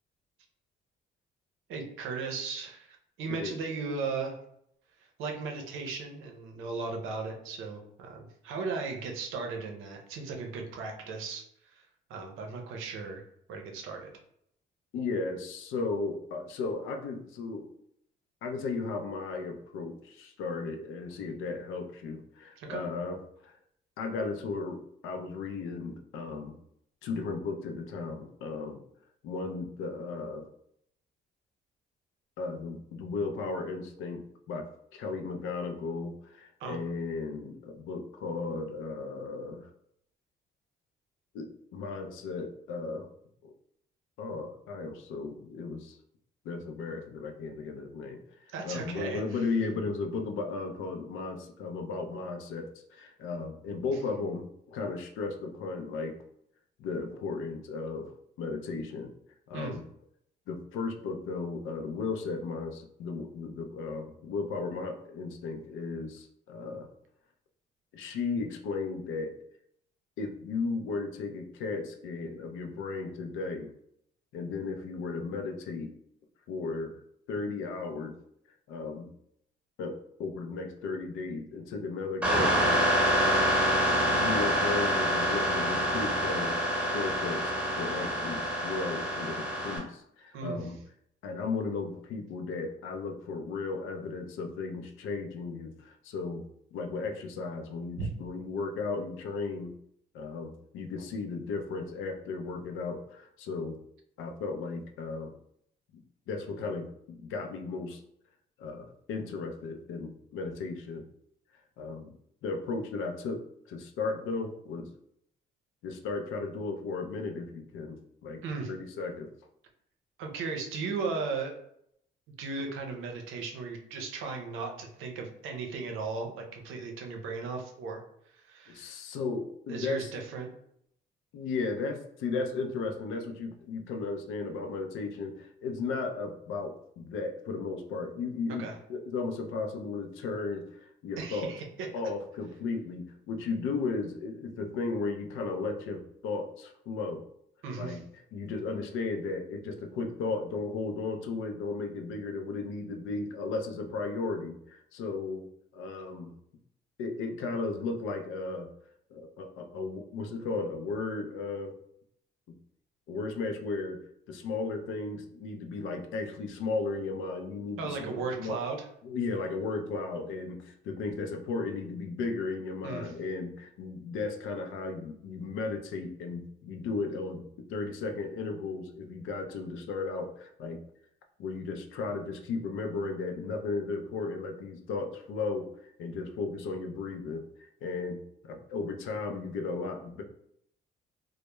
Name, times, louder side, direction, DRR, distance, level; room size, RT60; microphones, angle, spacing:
voice 1, 1.7-4.4 5.2-13.2 13.5-14.1 22.6-22.8 36.6-36.8 48.5-49.4 59.5-59.7 90.3-90.6 98.0-98.1 118.4-118.7 120.2-121.5 122.4-128.0 128.3-129.0 129.7-130.5 138.6-138.8 141.2-141.6 147.6-148.0 167.8-168.9 172.8-173.1, right 4 dB, 85° right, 2 dB, 0.5 m, -36 dB
voice 2, 14.9-17.7 18.4-23.5 24.0-26.6 27.0-28.8 29.2-30.4 32.4-34.7 34.9-39.7 41.3-41.5 41.7-43.1 43.4-43.5 44.2-46.0 46.4-48.2 48.6-56.1 56.8-59.1 59.5-59.8 60.5-66.9 67.9-69.3 70.2-73.7 74.3-75.9 76.5-77.0 77.3-78.1 78.7-79.1 79.8-83.3 84.1-86.5 86.9-90.8 91.2-96.4 96.7-99.7 100.1-103.8 104.2-105.3 106.3-108.0 108.6-111.1 111.8-112.1 112.4-113.4 113.7-114.9 115.8-119.3 128.7-130.1 131.3-141.5 141.9-147.2 147.8-148.0 148.3-155.5 155.7-156.3 157.0-158.7 159.1-161.7 163.1-164.0 164.3-168.6 169.0-177.4 177.7-180.8 181.4-185.7 186.0-190.2, left 4 dB, 85° left, 4 dB, 0.4 m, -35 dB
sound 1, 82.2-89.8, equal, 5° right, 0.8 m, -27 dB
2.2 x 2.0 x 2.9 m, 0.72 s
cardioid pair, 90°, 20 cm